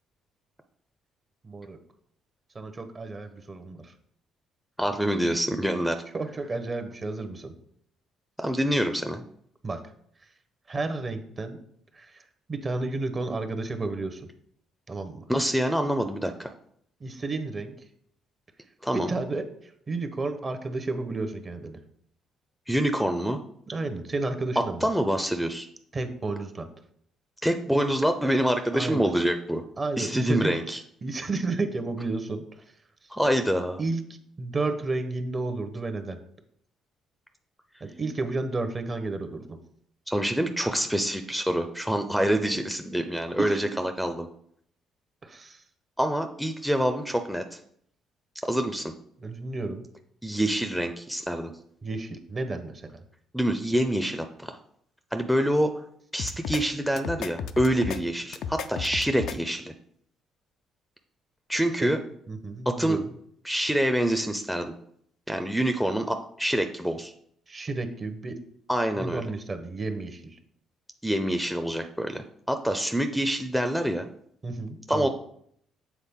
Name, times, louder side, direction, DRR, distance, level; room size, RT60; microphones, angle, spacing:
voice 1, 1.4-1.8 2.5-3.9 6.1-7.5 9.6-9.8 10.7-11.6 11.9-12.2 12.5-14.3 14.9-15.2 17.0-17.7 18.9-19.5 19.9-21.8 23.7-24.8 25.9-26.7 28.7-29.1 29.8-30.6 31.0-32.4 33.8-34.0 34.4-36.2 37.8-39.6 43.4-43.6 45.2-45.6 49.2-49.8 51.8-53.0 61.8-61.9 62.3-63.0 67.5-68.4 69.0-70.4 74.4-75.1, right 3 dB, 35° right, 8 dB, 0.9 m, -32 dB
voice 2, 4.8-6.0 8.4-9.2 15.3-16.5 18.8-19.1 22.7-23.4 24.8-25.7 27.4-29.6 30.0-30.8 33.1-33.8 40.1-44.3 46.0-47.6 48.5-48.9 50.2-51.5 53.3-54.6 55.1-55.7 56.1-59.7 61.5-62.0 62.7-63.0 63.4-64.7 65.3-67.1 68.7-69.2 71.0-74.1 74.9-75.1, equal, ahead, 7 dB, 0.6 m, -26 dB
sound 1, 56.2-56.6 57.0-58.0 58.3-59.4, left 7 dB, 70° left, 0.4 m, -33 dB
7.3 x 3.8 x 3.6 m, 0.68 s
supercardioid pair, 65°, 0 cm